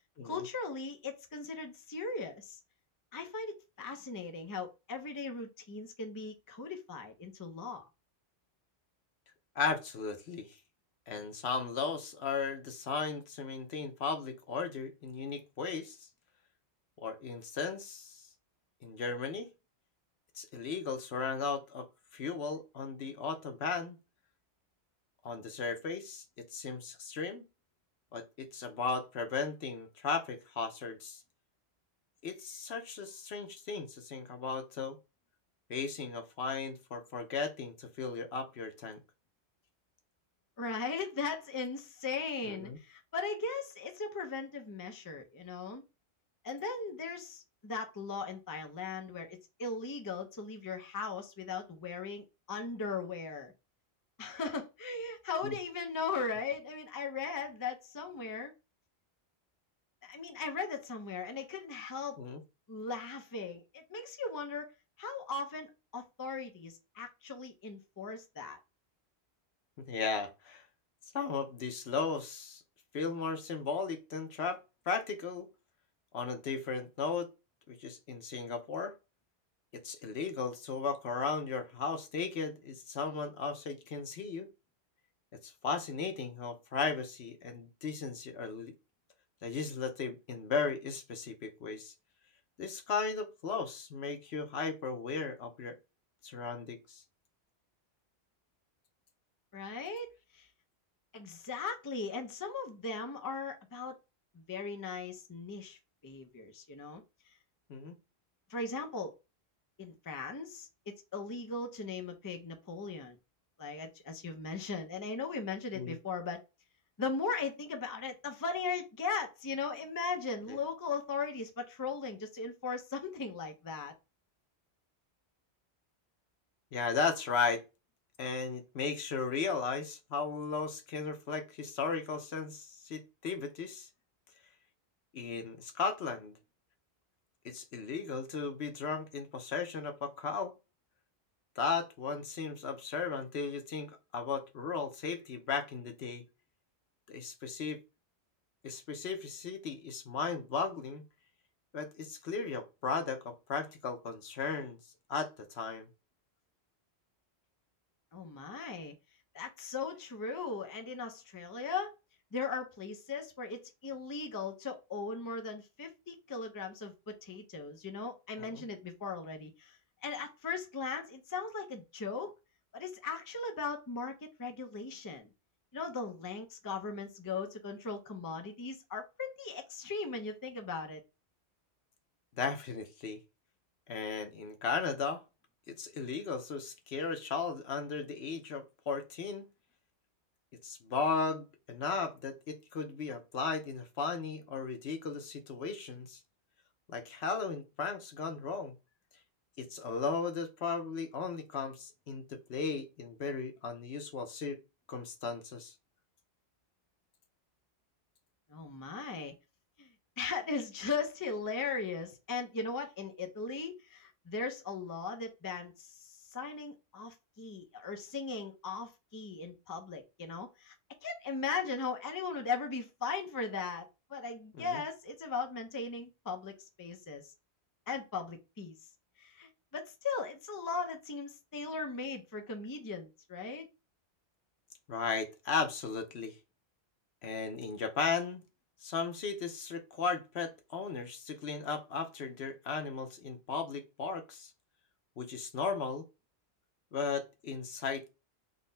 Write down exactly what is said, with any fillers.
Mhm. Culturally, it's considered serious. I find it fascinating how everyday routines can be codified into law. Absolutely. And some laws are designed to maintain public order in unique ways. For instance, in Germany, it's illegal to run out of fuel on the Autobahn. On the surface, it seems extreme, but it's about preventing traffic hazards. It's such a strange thing to think about, though, facing a fine for forgetting to fill your, up your tank. Right? That's insane. Mhm. But I guess it's a preventive measure, you know? And then there's that law in Thailand where it's illegal to leave your house without wearing underwear. How would I even know, right? I mean, I read that somewhere. I mean, I read that somewhere and I couldn't help Mhm. laughing. It makes you wonder how often authorities actually enforce that. Yeah, some of these laws feel more symbolic than tra- practical. On a different note, which is in Singapore, it's illegal to walk around your house naked if someone outside can see you. It's fascinating how privacy and decency are le- legislative in very specific ways. This kind of laws make you hyper aware of your surroundings. Right? Exactly. And some of them are about very nice niche behaviors, you know? Mhm. For example, in France, it's illegal to name a pig Napoleon, like as as you've mentioned. And I know we mentioned it Mhm. before, but the more I think about it, the funnier it gets. You know, imagine Yeah. local authorities patrolling just to enforce something like that. Yeah, that's right. And it makes you realize how laws can reflect historical sensitivities. In Scotland, it's illegal to be drunk in possession of a cow. That one seems absurd until you think about rural safety back in the day. The specific specificity is mind-boggling, but it's clearly a product of practical concerns at the time. Oh my, that's so true. And in Australia, there are places where it's illegal to own more than fifty kilograms of potatoes. You know, I Mhm. mentioned it before already. And at first glance, it sounds like a joke, but it's actually about market regulation. You know, the lengths governments go to control commodities are pretty extreme when you think about it. Definitely. And in Canada, it's illegal to scare a child under the age of fourteen. It's vague enough that it could be applied in funny or ridiculous situations, like Halloween pranks gone wrong. It's a law that probably only comes into play in very unusual circumstances. Oh my. That is just hilarious. And you know what? In Italy, there's a law that bans signing off key or singing off key in public, you know? I can't imagine how anyone would ever be fined for that. But I Mhm. guess it's about maintaining public spaces and public peace. But still, it's a law that seems tailor made for comedians, right? Right, absolutely. And in Japan, some cities required pet owners to clean up after their animals in public parks, which is normal, but in sight.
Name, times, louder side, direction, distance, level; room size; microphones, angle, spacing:
voice 1, 0.2-2.6 3.1-7.9 40.6-45.8 46.4-53.5 54.2-58.5 60.0-62.2 62.7-64.7 65.0-68.6 99.5-100.5 101.1-104.0 104.3-107.0 108.5-109.1 109.8-113.2 113.6-116.4 117.0-123.9 158.1-159.0 159.3-161.9 162.3-169.8 170.0-172.3 172.7-175.3 175.7-181.0 208.5-209.3 209.8-209.9 210.2-220.8 221.0-227.3 227.9-228.8 229.2-233.7, left 4 dB, 25° left, 0.5 m, -38 dB
voice 2, 9.6-10.5 11.1-16.0 17.0-18.2 18.8-19.5 20.4-21.9 22.1-24.0 25.2-27.4 28.1-31.2 32.2-35.0 35.7-39.0 42.5-42.8 55.4-55.5 62.2-62.4 69.9-70.6 71.1-72.6 72.9-74.6 74.9-75.5 76.1-77.3 77.7-78.9 79.7-84.5 85.4-88.7 89.4-91.9 92.6-95.8 96.2-97.0 107.7-107.9 115.7-116.0 120.5-120.6 126.7-127.6 128.2-133.9 135.1-136.3 137.4-140.5 141.6-146.3 147.1-147.8 148.6-151.0 151.7-154.8 155.1-155.9 168.4-168.6 182.4-183.2 183.9-185.2 185.7-189.5 190.6-196.2 196.9-198.7 199.6-204.6 204.9-205.7 224.5-224.8 234.9-236.3 237.2-238.4 238.8-244.5 245.2-246.1 246.9-248.1, left 5 dB, 75° left, 1.0 m, -36 dB
3.9 x 2.1 x 3.9 m
omnidirectional pair, 1.1 m